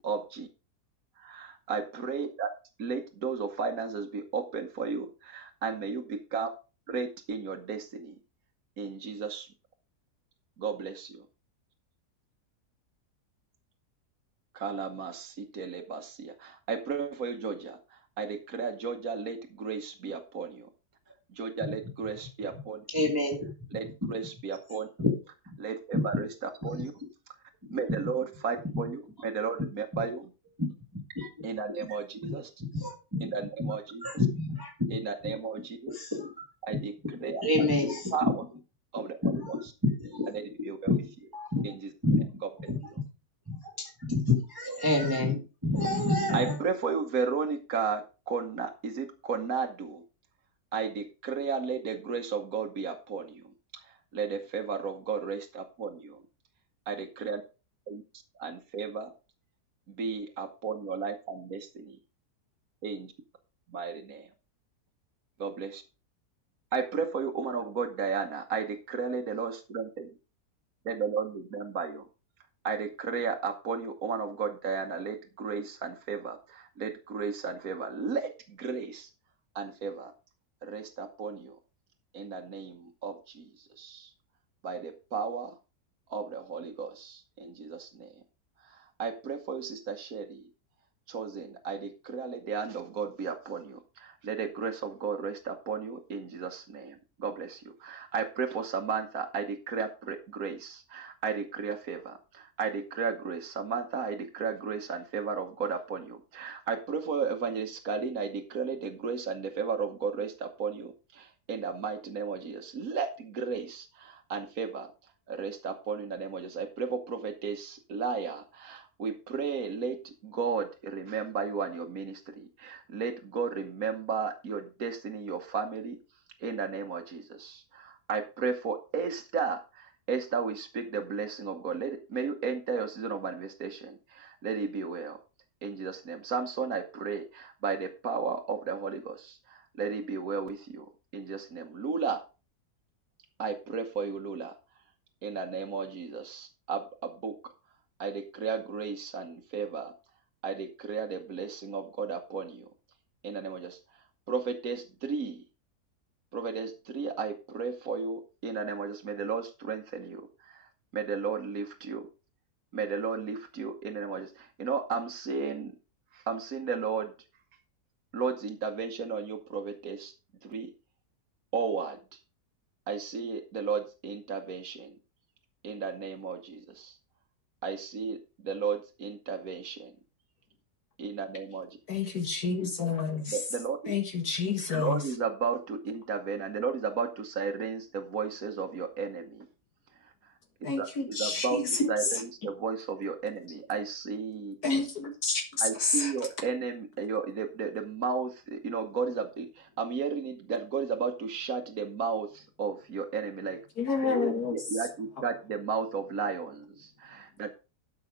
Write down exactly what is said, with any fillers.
of Jesus. I pray that let doors of finances be open for you, and may you become great in your destiny. In Jesus' name. God bless you. I pray for you, Georgia. I declare, Georgia, let grace be upon you. Georgia, let grace be upon you. Amen. Let grace be upon you. Let favor rest upon you. May the Lord fight for you. May the Lord remember you. In the name of Jesus. In the name of Jesus. In the name of Jesus. I declare Amen. The power of the Holy Ghost. And let it be well with you. In Jesus' name. God bless you. Amen. I pray for you, Veronica Kona. Is it Konadu? I declare, let the grace of God be upon you. Let the favor of God rest upon you. I declare grace and favor be upon your life and destiny. In Jesus' mighty name. God bless you. I pray for you, woman of God, Diana. I declare, let the Lord strengthen you. Let the Lord remember you. I declare upon you, woman of God, Diana, let grace and favor, let grace and favor, let grace and favor rest upon you in the name of Jesus, by the power of the Holy Ghost, in Jesus' name. I pray for you, Sister Sherry, chosen. I declare, let the hand of God be upon you. Let the grace of God rest upon you in Jesus' name. God bless you. I pray for Samantha. I declare grace. I declare favor. I declare grace. Samantha, I declare grace and favor of God upon you. I pray for Evangelist Kalin. I declare let the grace and the favor of God rest upon you in the mighty name of Jesus. Let grace and favor rest upon you in the name of Jesus. I pray for Prophetess Laya. We pray, let God remember you and your ministry. Let God remember your destiny, your family, in the name of Jesus. I pray for Esther. Esther, we speak the blessing of God. Let it, may you enter your season of manifestation. Let it be well. In Jesus' name. Samson, I pray by the power of the Holy Ghost. Let it be well with you. In Jesus' name. Lula, I pray for you, Lula. In the name of Jesus. A, a book. I declare grace and favor. I declare the blessing of God upon you. In the name of Jesus. Prophetess Dri. Prophetess Dri, I pray for you in the name of Jesus. May the Lord strengthen you. May the Lord lift you. May the Lord lift you in the name of Jesus. You know, I'm seeing, I'm seeing the Lord, Lord's intervention on you, Prophetess Dri. Forward. I see the Lord's intervention in the name of Jesus. I see the Lord's intervention in the name of Jesus. Thank you, Jesus. The, the Lord, Thank you, Jesus. The Lord is about to intervene, and the Lord is about to silence the voices of your enemy. Thank it's, you, it's about Jesus. To silence the voice of your enemy. I see, Thank you, I see your enemy, your the, the, the mouth. You know, God is. I'm hearing it that God is about to shut the mouth of your enemy, like yes. You have to shut the mouth of lions. That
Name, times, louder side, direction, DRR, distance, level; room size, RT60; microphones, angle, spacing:
voice 1, 0.0-0.5 1.2-2.5 2.8-6.5 6.9-8.1 8.8-9.5 10.6-11.2 14.5-20.7 21.3-22.8 23.7-24.9 25.6-26.3 26.6-26.9 27.7-30.3 31.4-32.5 33.2-34.0 34.9-36.0 36.6-36.9 37.2-37.7 38.1-38.4 38.9-39.2 39.5-39.6 40.3-40.9 41.6-41.9 42.4-42.5 42.9-43.0 46.3-50.0 50.7-53.4 53.8-56.2 56.9-57.4 57.9-58.0 58.4-59.1 59.9-62.0 62.8-63.1 63.7-64.3 65.4-65.8 66.7-70.1 70.8-71.9 72.6-79.1 79.5-80.1 80.6-81.6 82.1-84.1 84.6-85.5 86.1-88.1 88.6-90.5 91.1-114.9 115.3-126.0 126.4-135.2 135.6-140.8 141.1-142.2 143.4-144.5 145.2-147.3 148.0-149.9 150.4-152.7 153.2-153.8 154.3-155.4 156.3-162.1 162.7-165.7 166.1-167.1 168.1-170.1 170.4-170.7 171.5-172.2 172.9-174.9 175.6-177.0 177.6-179.9 181.0-181.8 183.3-183.9 184.7-189.5 190.0-190.1 190.8-191.6 191.9-194.5 195.6-203.6 204.0-207.5, right 5 dB, 60° right, 3 dB, 1.5 m, -34 dB
voice 2, 22.9-23.5 24.0-24.1 25.0-25.1 25.9-26.2 27.9-28.0 29.9-30.0 30.9-31.5 32.2-32.3 32.7-33.3 33.6-33.7 34.0-34.9 35.2-35.3 35.9-36.4 37.4-38.3 39.2-40.3 40.9-41.1 41.3-41.6 42.0-42.3 42.7-42.8 43.5-46.6, left 2 dB, 15° right, 0 dB, 1.8 m, -28 dB
voice 3, 181.9-183.4 183.9-185.0 190.6-191.7 194.6-196.1 203.8-204.6, left 4 dB, 65° left, 3 dB, 2.0 m, -29 dB
13.0 x 5.6 x 5.0 m, 0.31 s
omnidirectional pair, 1.7 m